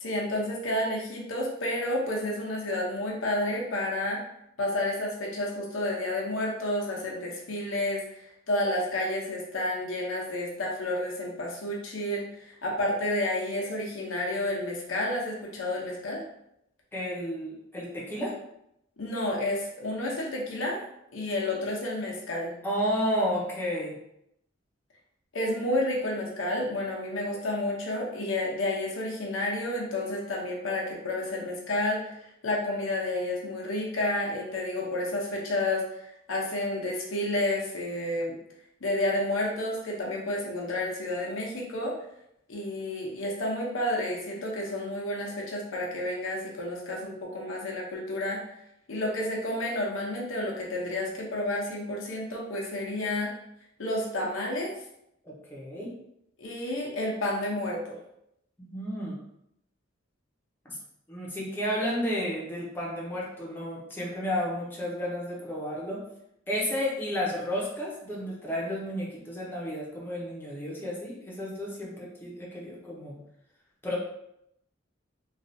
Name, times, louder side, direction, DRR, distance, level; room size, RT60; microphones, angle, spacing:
voice 1, 0.0-4.2 4.6-8.0 8.5-16.2 19.0-20.8 21.1-22.5 25.3-32.2 32.4-38.4 38.8-41.9 42.5-48.4 48.9-53.3 53.8-54.7 56.4-58.0, left 1 dB, 80° left, -2 dB, 0.7 m, -30 dB
voice 2, 16.9-18.4 22.6-24.0 55.2-55.9 58.6-59.2 60.6-60.8 61.1-66.0 66.5-73.2 73.8-74.0, equal, 10° left, -5 dB, 0.6 m, -32 dB
3.2 x 2.4 x 2.6 m, 0.77 s
head